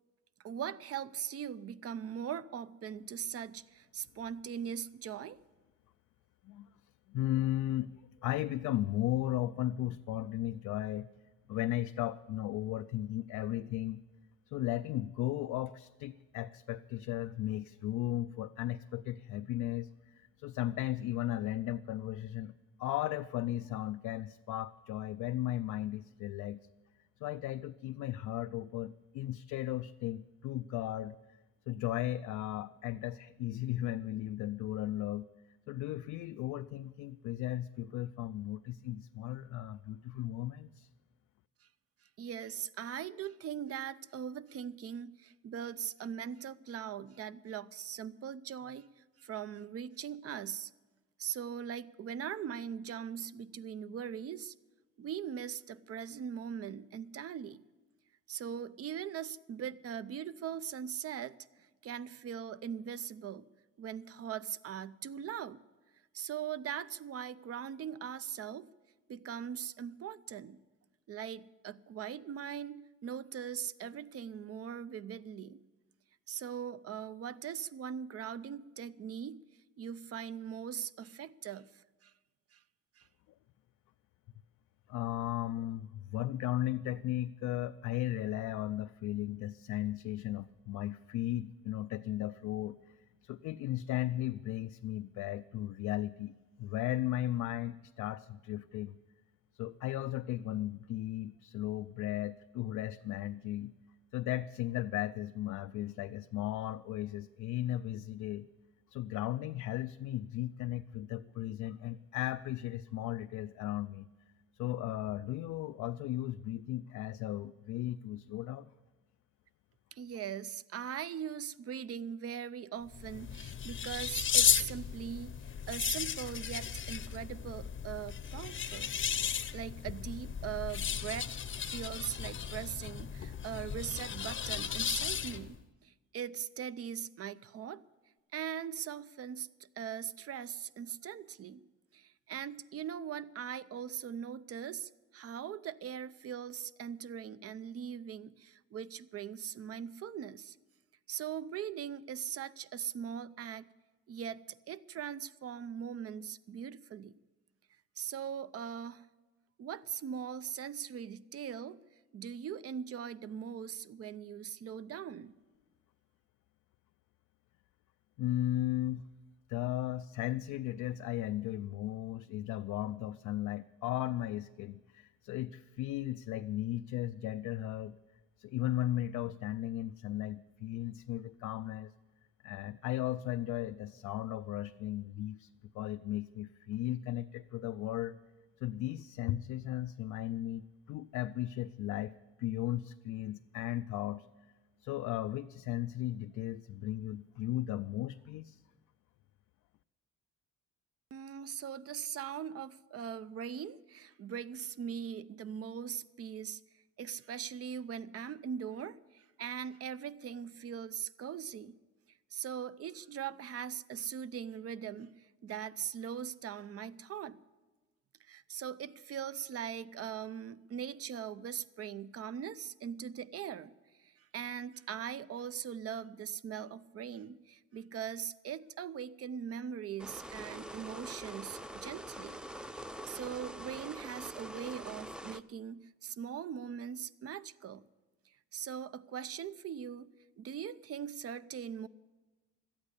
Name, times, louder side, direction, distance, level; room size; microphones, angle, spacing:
voice 1, 0.4-5.4 42.2-50.7 51.2-54.5 55.0-57.6 58.3-63.5 63.8-65.6 66.1-68.7 69.1-70.6 71.1-75.6 76.3-79.4 79.8-82.1 82.5-82.6 83.0-83.1 119.9-125.4 125.7-128.9 129.3-131.3 131.6-135.6 135.8-137.8 138.3-139.5 139.8-141.6 141.9-150.6 151.1-153.7 154.1-157.1 158.0-159.1 159.6-161.8 162.1-165.3 201.1-206.6 207.0-211.8 212.3-217.4 218.2-223.7 224.0-232.4 232.7-237.8 238.5-241.9, right 9 dB, 50° right, 0.6 m, -41 dB
voice 2, 7.1-11.1 11.5-14.0 14.5-22.5 22.8-26.6 27.2-31.2 31.7-35.3 35.7-40.9 84.9-93.0 93.2-96.3 96.6-99.0 99.5-103.7 104.1-108.5 108.9-114.1 114.6-118.7 168.2-169.0 169.5-178.0 178.4-181.9 182.4-185.5 185.7-188.2 188.6-194.3 194.8-198.6, left 14 dB, 75° left, 0.4 m, -36 dB
sound 1, 122.9-135.6, left 8 dB, 40° left, 0.7 m, -35 dB
sound 2, 230.0-235.4, equal, 5° right, 0.5 m, -45 dB
13.0 x 8.7 x 9.6 m
cardioid pair, 90°, 30 cm